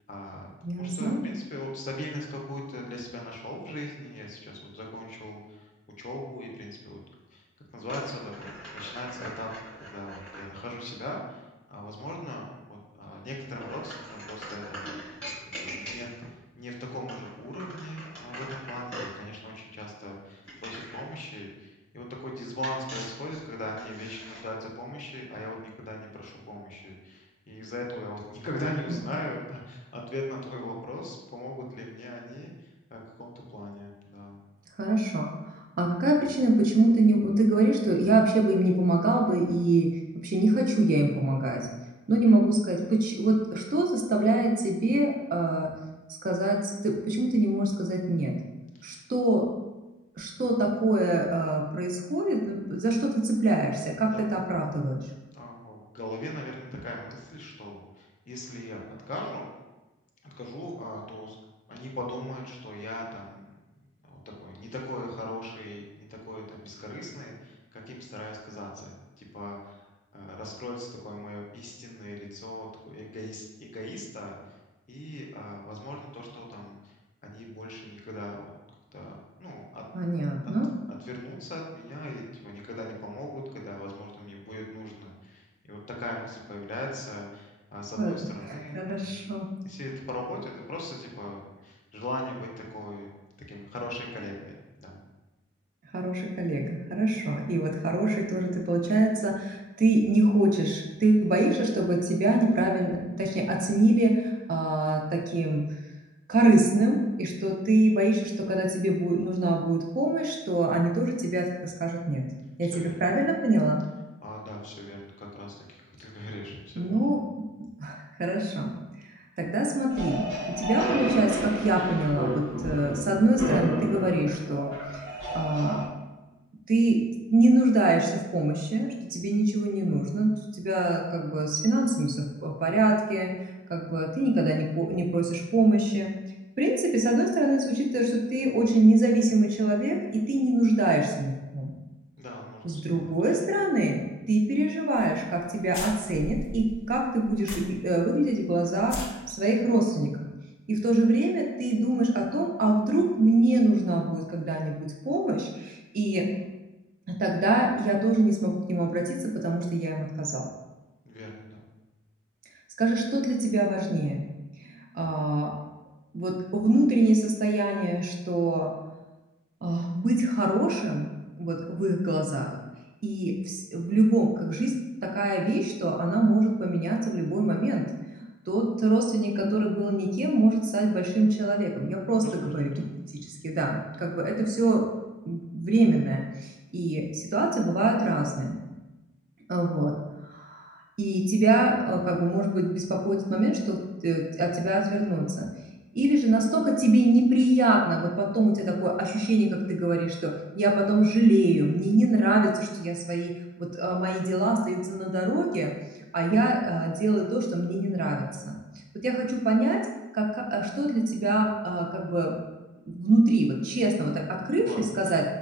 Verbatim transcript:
А, что, в Ясно. принципе, вот стабильность какую-то для себя нашел в жизни. Я сейчас вот закончил учебу и, в принципе, вот, как называется, да, вот начинается этап, когда вот я нахожу себя. А, возможно, вот а, некоторым родственникам просто это как бы не, не в таком уже уровне а, в этом плане. И, конечно, очень часто просят помощи. И вот такой дисбаланс происходит, когда они вечно нуждаются в помощи, а я вот никогда не прошу помощи. И из-за этого я вот никогда не узнаю ответ на твой вопрос, помогут ли мне они э, в каком-то плане. Да. Хорошо. А какая причина, почему ты не вот ты говоришь, что я вообще бы им не помогал бы и вообще не хочу я им помогать, но не могу сказать, поч вот что заставляет тебе, а, сказать ты почему ты не можешь сказать "нет"? Что что такое, а, происходит, за что ты цепляешься, как ты Да. это оправдываешь? А, в голове, наверное, такая мысль, что если я откажу, откажу, а, то с- они подумают, что я там вот такой, не такой хороший, не такой там бескорыстный, как им стараюсь казаться. Типа э, раскроется такое мое истинное лицо, такое эгоист, эгоиста, и, а, возможно, то, что там они больше никогда вот как-то, ну, от, от- Понятно. отвернутся от меня и типа никогда не помогут, когда, возможно, мне будет нужно. И вот такая мысль появляется, а, с одной Хо стороны, и хорошо. если это по работе, это просто типа желание быть такой, таким хорошей коллегой, да. Хороший коллега, хорошо. И вот хороший тоже ты, получается, ты не хочешь, ты боишься, чтобы тебя неправильно, точнее, оценили, а, таким корыстным, и что ты боишься, что когда тебе бу нужна будет помощь, что они тоже тебе от скажут "нет". Я Все тебя верно. правильно поняла? А, да, все верно, как раз таки, как ты говоришь, все верно. Ну, хорошо. Тогда смотри, у тебя получается, как я поняла, вот, э, с одной стороны, ты говоришь, что, а, ты не нуждаешься в помощи, что тебе ничего не нужно, у тебя как бы с финансами все в порядке, как бы ты никогда не по не просишь помощи. В принципе, с одной стороны, звучит то, что ты очень независимый человек, и ты не нуждаешься ни в ком. Да, можно С сказать так. другой стороны, ты переживаешь, как тебя оценят и как ты будешь ви э, выглядеть в глазах своих родственников. И в то же время ты думаешь о том, а вдруг мне нужна будет когда-нибудь помощь, и тогда я тоже не смогу к нему обратиться, потому что я им отказал. Верно, да. Скажи, что для тебя важнее? А, вот внутреннее состояние, что А, быть хорошим вот в их глазах. И вс в любом как жизнь такая вещь, что она может поменяться в любой момент. Тот родственник, который был никем, может стать большим человеком. Я просто Возможно, говорю да. гипотетически, да. Как бы это все временное, и ситуации бывают разные. А, вот. И тебя, э, как бы, может быть, беспокоит момент, что, э, от тебя отвернутся. Или же настолько тебе неприятно, вот потом у тебя такое ощущение, как ты говоришь, что я потом жалею, мне не нравится, что я свои, вот, а, мои дела остаются на дороге, а я, а, делаю то, что мне не нравится. Вот я хочу понять, как, а, что для тебя, а, как бы внутри, вот честно, вот так открывшись Ладно. сказать,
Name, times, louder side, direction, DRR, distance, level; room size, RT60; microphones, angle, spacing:
voice 1, 0.1-0.5 0.8-5.7 6.0-7.0 7.3-7.4 7.7-9.5 9.8-14.9 15.6-34.4 48.9-49.0 54.1-54.2 55.3-59.4 60.2-61.4 61.7-63.5 64.0-69.9 70.1-74.6 74.9-76.9 77.2-78.5 78.9-79.8 81.0-89.2 89.6-93.1 93.5-95.0 112.6-112.9 114.2-117.0 142.2-143.1 161.0-161.7 182.2-182.9 214.7-215.2, left 1 dB, 40° left, 0 dB, 0.5 m, -39 dB
voice 2, 0.6-1.2 28.9-29.0 34.8-35.3 35.8-39.9 40.2-41.7 42.1-45.7 46.2-48.3 48.8-49.4 50.2-55.0 79.9-80.7 88.0-88.1 88.5-89.5 95.9-105.6 106.3-112.3 112.6-113.8 116.8-117.2 117.8-118.7 119.4-125.1 125.3-125.9 126.7-127.0 127.3-132.2 132.4-133.3 133.7-136.1 136.6-141.7 142.6-144.0 144.3-150.1 150.7-156.3 157.1-160.5 162.8-164.2 164.6-165.5 166.1-168.7 169.6-171.1 171.4-172.5 173.0-174.7 175.0-177.8 178.1-182.9 183.4-184.8 185.2-188.6 189.5-189.9 190.3-195.5 195.9-203.3 203.6-205.7 206.1-208.6 208.9-209.8 210.1-212.4 212.9-215.2, right 1 dB, 45° right, 2 dB, 0.3 m, -25 dB
sound 1, 7.8-10.5 13.5-16.3 16.9-19.2 20.4-21.1 22.6-24.4, right 1 dB, 5° left, 0.7 m, -42 dB
sound 2, 119.9-125.9, right 1 dB, 85° right, 0.7 m, -31 dB
sound 3, 145.0-145.1 145.4-145.5 145.7-148.0 148.3-148.4 148.8-149.1, left 1 dB, 90° left, 0.5 m, -36 dB
4.6 x 2.1 x 2.4 m, 1.1 s
head